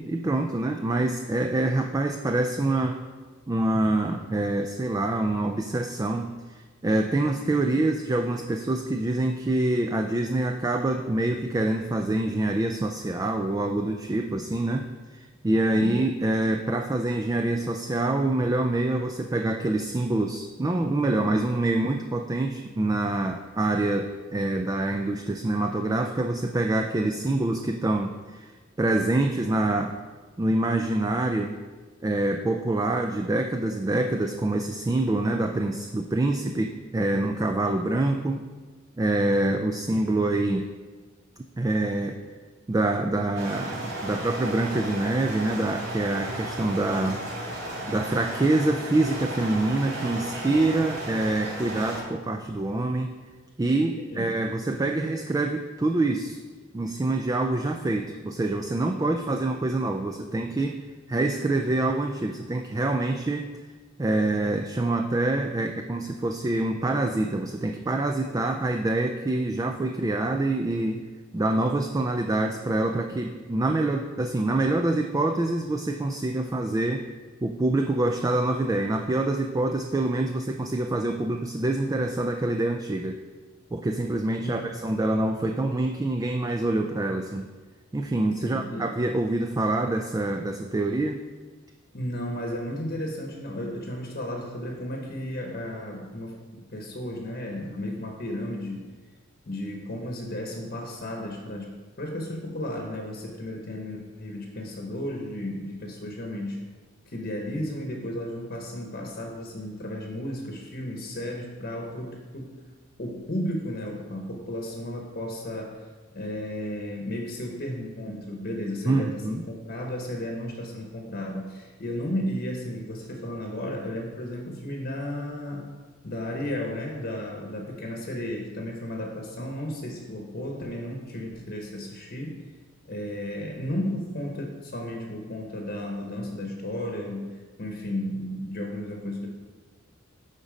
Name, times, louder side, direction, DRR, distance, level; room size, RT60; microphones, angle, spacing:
voice 1, 0.0-3.0 3.5-28.5 28.8-30.0 30.4-31.6 32.0-38.4 39.0-40.7 41.6-42.2 42.7-47.2 47.9-53.2 53.6-56.4 56.7-60.8 61.1-63.5 64.0-71.0 71.3-77.0 77.4-83.2 83.7-87.5 87.9-91.2 118.9-119.4, right 2 dB, 15° right, 4 dB, 0.3 m, -26 dB
sound 1, 43.4-52.0, right 1 dB, 55° right, 2.5 m, -34 dB
voice 2, 88.4-88.8 91.9-98.8 99.5-106.6 107.1-112.5 113.0-115.8 116.1-125.7 126.0-132.4 132.9-139.3, left 1 dB, 45° left, 1 dB, 1.0 m, -34 dB
10.5 x 4.1 x 5.0 m, 1.4 s
head